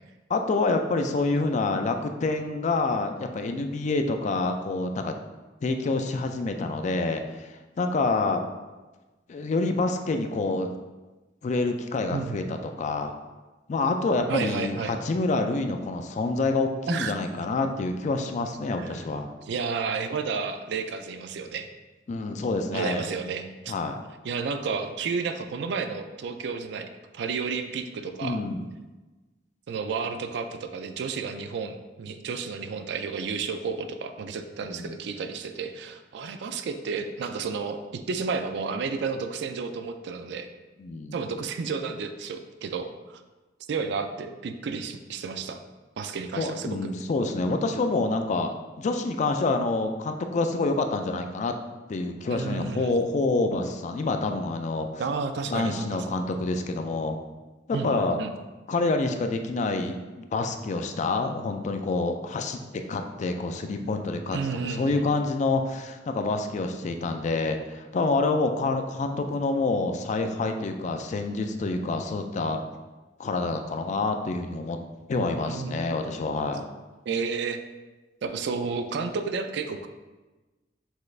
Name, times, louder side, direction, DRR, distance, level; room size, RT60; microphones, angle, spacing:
voice 1, 0.3-5.1 5.6-7.5 7.8-8.4 9.3-10.7 11.4-13.1 13.7-19.3 22.1-23.1 23.7-24.0 28.2-28.6 34.7-35.0 40.8-41.2 46.4-48.5 48.8-51.5 51.9-54.9 55.5-57.2 57.7-58.2 58.7-62.6 62.9-64.4 64.6-72.6 73.2-74.8 75.1-76.7, left 3 dB, 40° left, 6 dB, 0.3 m, -27 dB
voice 2, 12.1-12.6 14.3-15.0 16.9-17.1 18.8-19.0 19.5-21.7 22.7-23.7 24.2-28.4 29.7-40.5 41.1-43.2 43.7-45.6 46.0-46.8 52.3-52.9 55.0-56.1 57.7-58.3 64.3-65.0 75.1-75.9 77.1-77.6 78.2-79.9, right 5 dB, 65° right, 8 dB, 0.4 m, -32 dB
6.2 x 3.2 x 2.4 m, 1.2 s
head